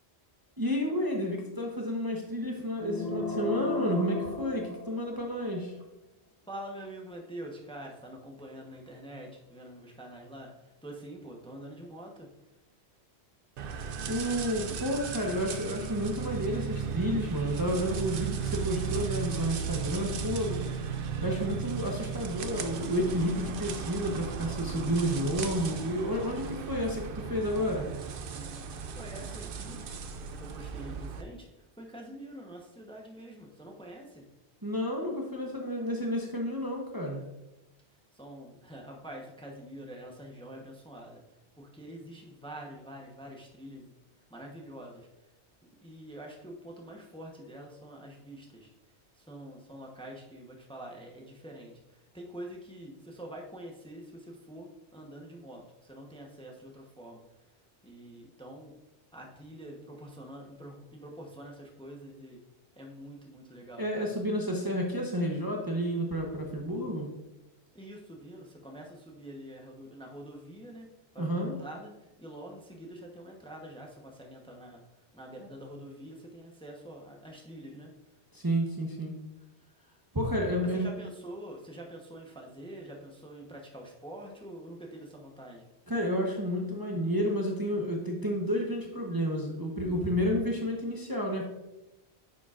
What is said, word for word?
E aí, Wender, vi que tu tava fazendo umas trilhas final- esse final de semana, mano. Como é que foi? O que que tu manda pra nós? Fala, meu amigo Matheus, cara, você tá me acompanhando na internet, vendo meus canais lá? Tô sim, pô, tô andando de moto. O... Porra, cara, eu acho, eu acho muito maneiro essas trilhas, mano. Eu tava vendo o vídeo que você postou, né, no Instagram, pô. Eu acho muito assustador o, o equilíbrio de tecido pra ficar se subindo de novo. E onde onde que foi essa que tu fez agora? Pô, essa aqui, que eu postei recente, foi em Casimiro, na nossa cidade mesmo. Você não conhece? Não, nunca fui nessa, nesse, nesse caminho não, cara. São, rapaz, Casimiro, essa região é abençoada, porque existe várias, várias, várias trilhas maravilhosas. E eu acho que o ponto mais forte delas são as vistas. São, são locais que, vou te falar, é, é diferente. Tem coisa que você só vai conhecer se você for andando de moto. Você não tem acesso de outra forma. E, então, a trilha proporciona, pro- me proporciona essas coisas e é muito, muito legal. É, é subindo essa serra aqui, essa R J, ali indo pra, pra Friburgo? E isso, subindo, você começa a subir ali a rodo- na rodovia, né, para a Aham. entrada, e logo em seguida já tem uma entrada já, você consegue entrar na, na beirada da rodovia, você tem acesso a- às trilhas, né? Sim, sim, sim. Pô, cara, é, Você já é- pensou, você já pensou em fazer, já pensou em praticar o esporte ou nunca teve essa vontade? cara, eu acho muito maneiro, mas eu tenho, eu te- tenho dois grandes problemas. O, pri- o primeiro é o investimento inicial, né?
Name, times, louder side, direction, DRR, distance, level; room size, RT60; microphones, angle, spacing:
voice 1, 0.6-5.7 14.1-21.0 21.2-27.9 34.6-37.2 63.8-67.1 71.2-71.5 78.3-79.1 80.1-80.9 85.9-91.5, equal, 20° right, -1 dB, 0.9 m, -31 dB
sound 1, 2.8-5.4, left 2 dB, 30° left, 0.5 m, -35 dB
voice 2, 6.5-12.3 14.7-14.8 28.9-29.8 30.4-31.5 31.8-34.2 38.1-41.2 41.6-43.9 44.3-45.3 45.8-57.5 57.8-58.7 59.1-62.4 62.8-64.1 67.7-70.9 71.1-78.2 80.6-85.7, right 1 dB, 5° left, 0 dB, 0.9 m, -46 dB
sound 2, 13.6-31.2, right 6 dB, 60° right, 0.8 m, -36 dB
9.7 x 6.8 x 2.5 m, 0.98 s
omnidirectional pair, 1.1 m